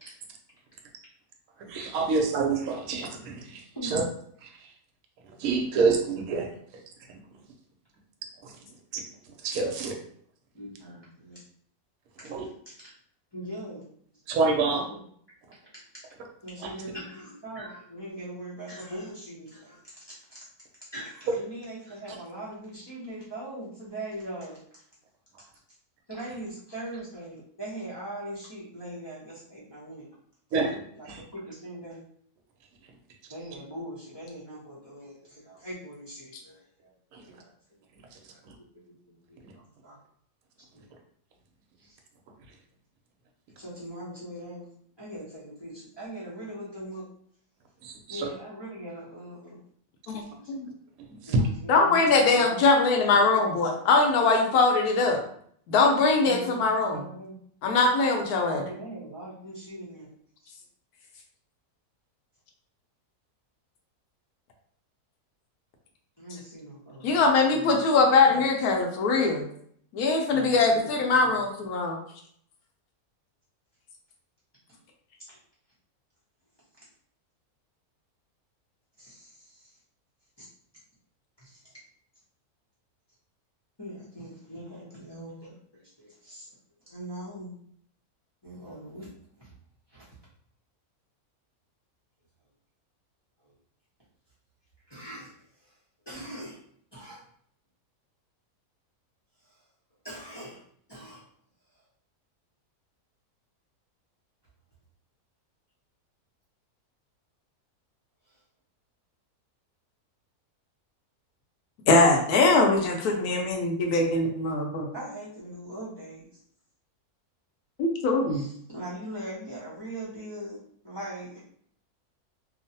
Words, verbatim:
Obvious studies about T equals tiga. twenty bomb. You gotta worry about the little shoes. Me, they used to have a lot of good shoes. They sold today though. Today is Thursday. They had all this shit laid out yesterday when I went. Yeah. Like the fifty cent day. They had bullshit. They had nothing but uh, paper and shit. So tomorrow, twelve hours. I gotta take a picture. I gotta really look them up. Yeah, I really gotta. Uh, Don't bring that damn javelin to my room, boy. I don't even know why you folded it up. Don't bring that to my room. I'm not playing with your ass. They had a lot of good shit in there. I ain't seen no photos. You gonna make me put you up out of here, Kevin, for real. You ain't finna be able to sit in my room too long. I know. God damn, we just took me a minute to get back in the motherfucker. I hate the new updates. Me too. Like you like you got a real deal. Like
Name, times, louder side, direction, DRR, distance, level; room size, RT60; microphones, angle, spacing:
voice 1, 1.7-3.6 3.9-4.0 5.4-6.5 8.4-8.5 8.9-9.0 9.4-9.9 12.3-12.5 14.3-14.8 16.6-16.7 22.1-22.2 30.5-31.2 47.8-48.3, right 4 dB, 75° right, 2 dB, 1.0 m, -27 dB
voice 2, 10.5-11.4 12.2-12.3 12.6-12.9 13.3-13.9 14.7-15.0 15.7-15.8 16.4-20.4 20.9-24.6 26.1-30.1 30.9-32.0 33.3-37.5 38.3-38.4 38.7-38.9 39.3-40.0 40.7-40.8 41.8-42.0 43.6-44.7 45.0-47.0 48.1-49.6 50.3-50.4 51.2-52.8 53.2-53.7 56.2-57.4 58.4-60.1 60.4-60.5 66.2-67.6 68.2-68.4 70.3-71.4 75.3-75.4 79.0-79.7 80.4-80.5 81.4-81.6 83.8-86.5 86.9-87.6 88.4-89.5 89.9-90.1 94.9-95.3 96.1-96.6 96.9-97.2 100.0-100.6 100.9-101.2 114.9-116.2 118.3-121.4, right 1 dB, 25° left, -9 dB, 0.5 m, -41 dB
voice 3, 50.1-50.7 51.7-55.2 55.7-57.0 57.6-58.6 67.0-69.4 69.9-72.0 111.9-114.9 117.8-118.4, left 3 dB, 80° left, 2 dB, 1.1 m, -22 dB
3.0 x 2.0 x 2.7 m, 0.64 s
omnidirectional pair, 1.6 m